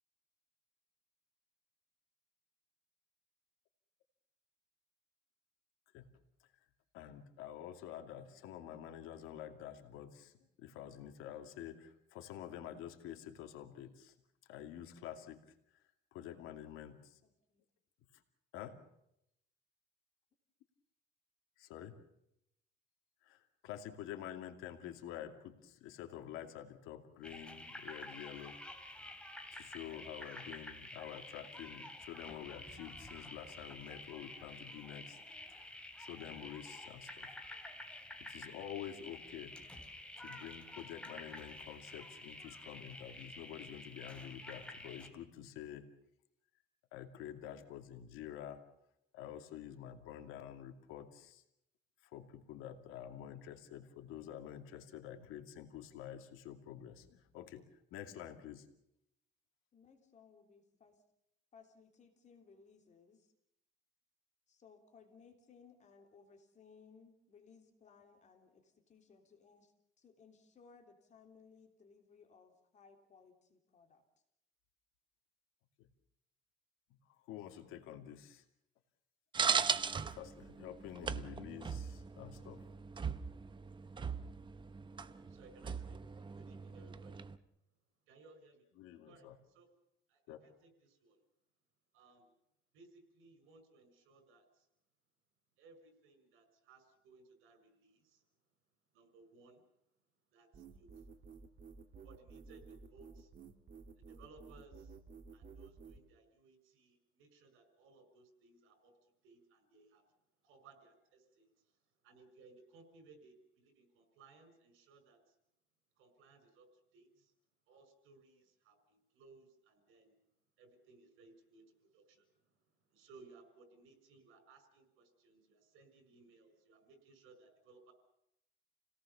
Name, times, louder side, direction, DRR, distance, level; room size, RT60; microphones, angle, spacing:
voice 1, 6.9-10.3 10.6-14.1 14.5-15.4 15.7-15.8 16.1-17.2 18.5-18.8 21.6-22.0 23.2-28.6 29.5-35.2 35.5-37.4 38.2-39.6 40.2-45.9 46.9-48.6 49.1-51.4 52.0-57.6 57.9-58.7 75.8-75.9 77.2-78.4 80.1-82.6 88.8-89.3 90.3-90.5, left 10 dB, 90° left, 6 dB, 2.6 m, -48 dB
voice 2, 17.2-17.6 59.7-61.0 61.5-63.3 64.5-74.0, left 5 dB, 35° left, 4 dB, 3.5 m, -62 dB
sound 1, 27.2-45.1, left 1 dB, 5° left, 2.9 m, -50 dB
sound 2, 79.3-87.4, right 6 dB, 25° right, 0.9 m, -39 dB
voice 3, 84.8-87.2 88.0-88.6 89.1-89.7 90.1-91.2 91.9-92.3 92.7-94.7 95.6-98.2 98.9-99.6 100.3-101.1 102.0-103.3 104.1-105.0 105.3-110.0 110.4-111.8 112.0-115.4 116.0-117.3 117.7-120.1 120.6-127.9, right 3 dB, 80° right, 9 dB, 6.1 m, -63 dB
sound 3, 100.5-106.0, right 4 dB, 40° right, 1.8 m, -54 dB
29.5 x 18.0 x 7.1 m, 0.79 s
cardioid pair, 145°, 21 cm